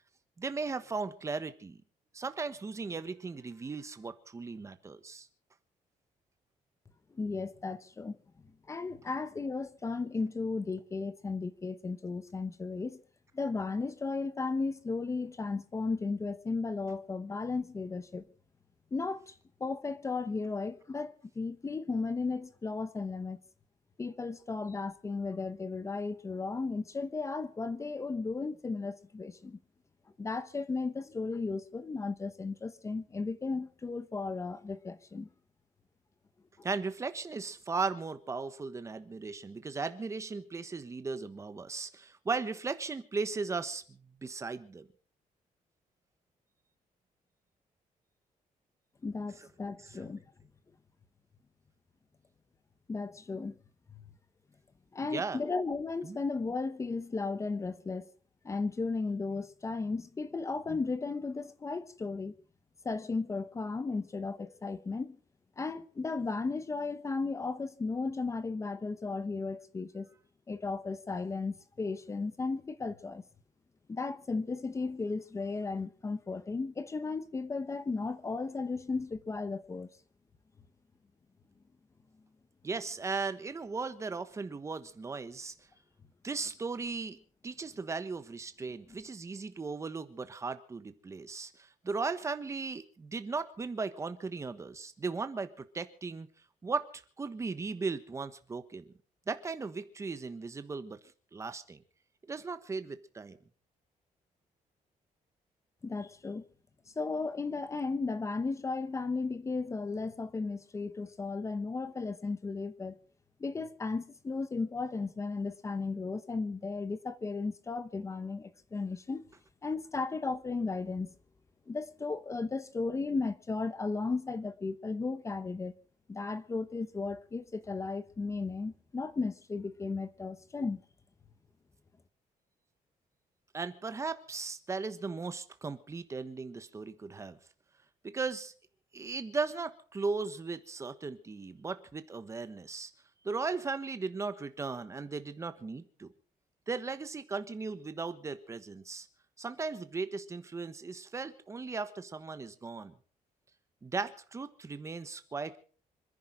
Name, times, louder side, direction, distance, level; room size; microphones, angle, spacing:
voice 1, 0.4-1.8 2.1-5.3 36.6-44.8 49.9-50.0 55.1-55.4 56.0-56.2 82.6-85.5 86.2-87.2 87.4-96.3 96.6-98.8 99.3-101.0 101.3-101.8 102.3-103.4 133.5-137.4 138.0-138.5 138.9-142.9 143.2-146.1 146.7-149.1 149.4-152.9 153.8-155.6, right 4 dB, 20° right, 1.2 m, -37 dB
voice 2, 7.1-8.2 8.7-13.0 13.3-18.3 18.9-23.4 24.0-29.6 30.2-35.3 36.6-36.7 49.0-50.2 52.9-53.6 53.9-54.1 54.9-58.1 58.4-62.3 62.8-65.2 65.6-70.1 70.5-73.2 73.9-79.9 105.8-106.4 107.0-113.0 113.4-119.2 119.6-121.1 121.7-125.7 126.1-130.8, left 4 dB, 20° left, 0.9 m, -35 dB
26.5 x 10.5 x 5.0 m
cardioid pair, 170°, 14 cm